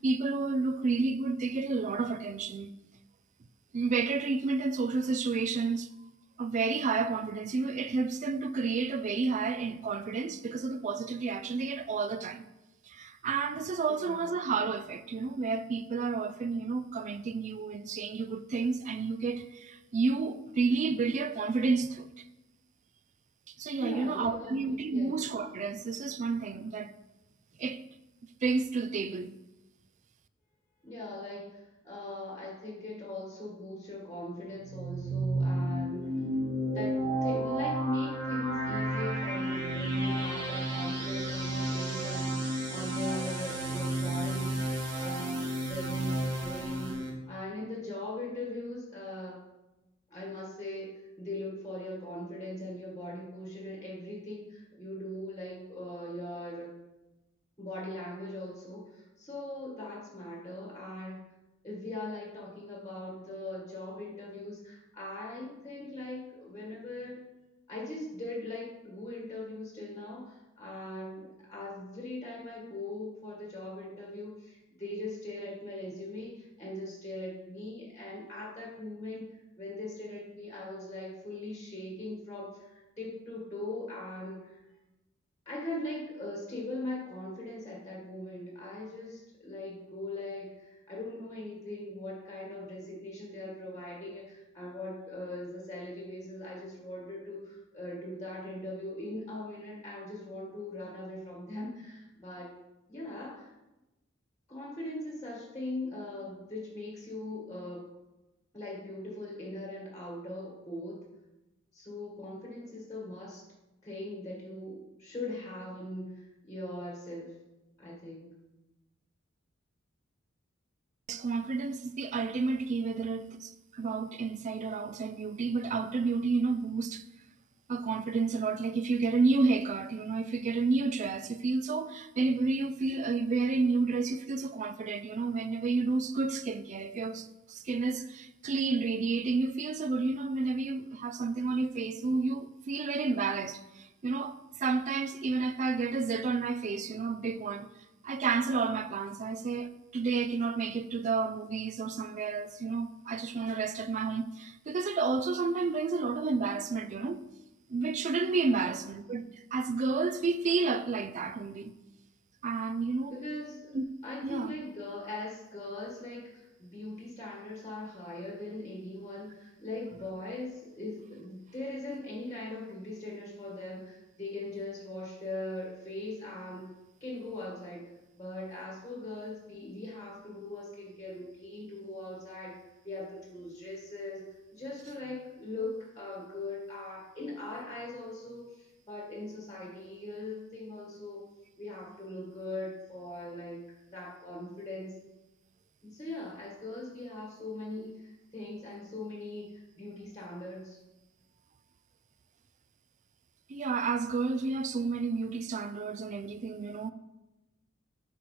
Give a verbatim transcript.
People who look really good, they get a lot of attention, better treatment in social situations, a very higher confidence. You know, it helps them to create a very higher in confidence because of the positive reaction they get all the time. And this is also known as the halo effect, you know, where people are often, you know, commenting you and saying you good things, and you get, you really build your confidence through it. So yeah, you know, Yeah, outwardly yes. boost confidence. This is one thing that it brings to the table. Yeah, like uh, I think it also boosts your confidence also, and that th like make things easier for you when you have that confidence on your face and on your your body, uh, wherever you are going. And in the job interviews, uh, I must say they look for your confidence and your body posture and everything you do, like uh, your body language also. So that's matter. And if we are like talking about the job interviews, I think like whenever I just did like two interviews till now, and every time I go for the job interview, they just stare at my resume and just stare at me. And at that moment, when they stare at me, I was like fully shaking from tip to toe, and I can't like uh, stable my confidence at that moment. I just like go like I don't know anything. What kind of designation they are providing and what uh, is the salary basis? I just wanted to uh, do that interview in a minute and just want to run away from them. But yeah, confidence is such thing uh, which makes you uh, like beautiful inner and outer both. So confidence is the must thing that you should have in yourself, I think. Confidence is the ultimate key, whether it's about inside or outside beauty. But outer beauty, you know, boost our confidence a lot. Like if you get a new haircut, you know, if you get a new dress, you feel so. Whenever you feel uh, wear a new dress, you feel so confident. You know, whenever you do good skincare, if your s- skin is clean, radiating, you feel so good. You know, whenever you have something on your face, you you feel very embarrassed. You know, sometimes even if I get a zit on my face, you know, big one, I cancel all my plans. I say today I cannot make it to the movies or somewhere else. You know, I just want to rest at my home because it also sometimes brings a lot of embarrassment. You know, which shouldn't be embarrassment, but as girls we feel up like that only. And you know, Because I think yeah, like girl, as girls, like beauty standards are higher than anyone. Like boys, if there isn't any kind of beauty standards for them, they can just wash their face and can go outside. But as for girls, we we have to do a skincare routine to go outside. We have to choose dresses just to like look uh, good and in our eyes also, but in societal thing also we have to look good for like that confidence. So yeah, as girls we have so many things and so many beauty standards. yeah, as girls we have so many beauty standards and everything, you know.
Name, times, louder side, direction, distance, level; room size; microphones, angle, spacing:
voice 1, 0.0-2.7 3.7-5.9 6.4-12.5 12.9-22.1 23.6-26.9 27.6-27.8 28.4-29.3 121.1-127.1 127.7-147.7 148.0-157.2 157.7-159.3 159.5-161.7 162.4-163.2 163.7-163.8 164.2-164.5 203.5-206.9, right 4 dB, 40° right, 0.3 m, -31 dB
voice 2, 13.9-14.3 23.8-25.2 30.8-36.3 36.7-44.6 45.0-47.0 47.3-49.4 50.1-56.7 57.6-61.2 61.6-67.2 67.7-79.3 79.6-84.6 85.4-102.5 102.9-103.5 104.5-107.9 108.5-111.0 111.7-113.4 113.8-117.3 117.8-118.3 158.5-158.8 163.1-163.7 164.0-176.7 177.0-177.9 178.2-191.2 191.6-193.6 193.9-195.0 195.8-200.8, left 2 dB, 15° left, 1.6 m, -40 dB
sound 1, 34.6-47.1, right 1 dB, 60° right, 1.5 m, -32 dB
9.8 x 4.6 x 3.2 m
head